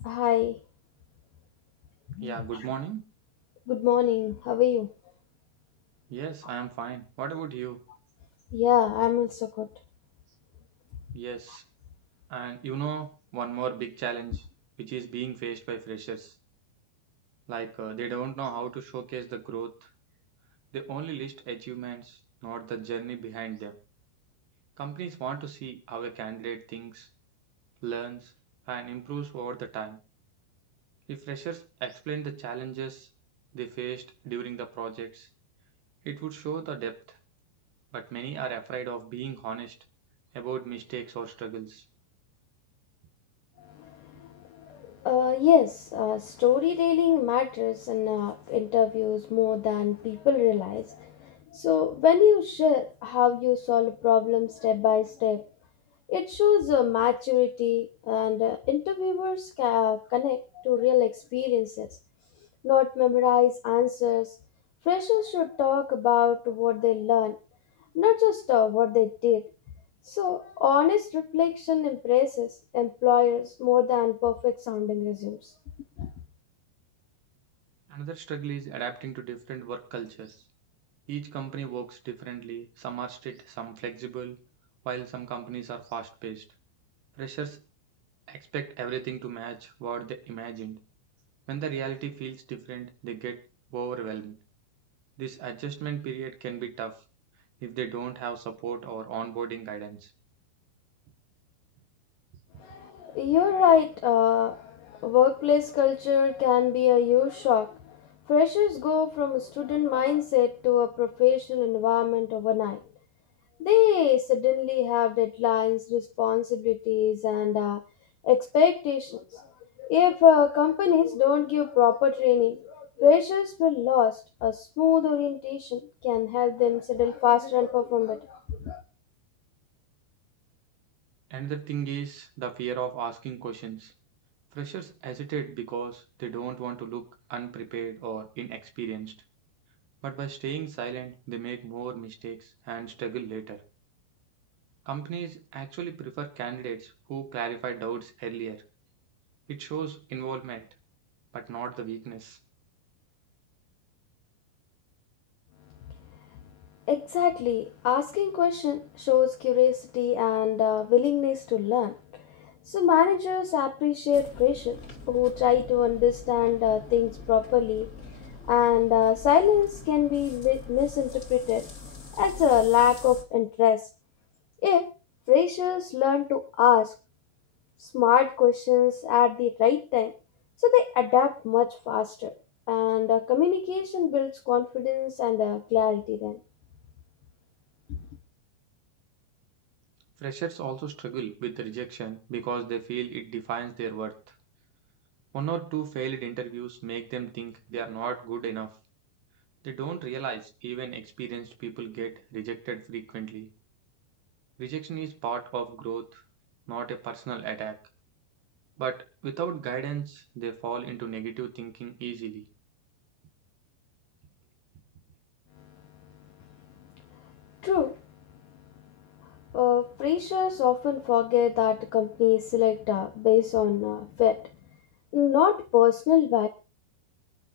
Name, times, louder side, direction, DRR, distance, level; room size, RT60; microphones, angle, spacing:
voice 1, 0.0-0.6 2.2-2.3 3.7-4.9 8.5-9.7 45.0-50.9 51.5-55.4 56.1-60.4 60.7-61.9 62.6-64.3 64.9-67.4 68.0-69.4 70.1-75.5 76.0-76.1 102.6-104.6 104.9-107.7 108.3-112.8 113.6-117.8 118.2-119.4 119.8-128.4 128.7-128.8 156.9-161.9 162.7-164.8 165.1-167.9 168.5-171.6 172.2-173.8 174.6-174.9 175.3-176.9 177.8-180.1 180.6-182.3 182.7-186.4 217.6-217.9 219.5-224.4 225.1-226.5, left 10 dB, 90° left, 5 dB, 1.9 m, -23 dB
voice 2, 2.2-3.0 6.1-7.8 11.1-11.6 12.3-14.5 14.8-16.3 17.5-19.9 20.7-23.8 24.8-27.1 27.8-28.3 28.7-30.0 31.1-33.1 33.5-35.3 36.1-37.2 37.9-39.8 40.3-41.8 77.9-80.4 81.1-84.4 84.9-86.5 87.2-87.6 88.3-90.8 91.5-93.4 93.7-94.4 95.2-97.0 97.6-100.1 131.3-133.9 134.5-139.2 140.0-143.6 144.9-148.6 149.5-150.7 151.3-152.4 190.2-194.1 195.3-198.7 199.6-203.5 204.6-206.2 206.7-207.8 208.8-212.5, right 8 dB, 70° right, 6 dB, 3.6 m, -35 dB
sound 1, 164.1-173.2, left 4 dB, 25° left, 1.9 m, -43 dB
25.0 x 10.5 x 2.6 m, 0.32 s
omnidirectional pair, 5.3 m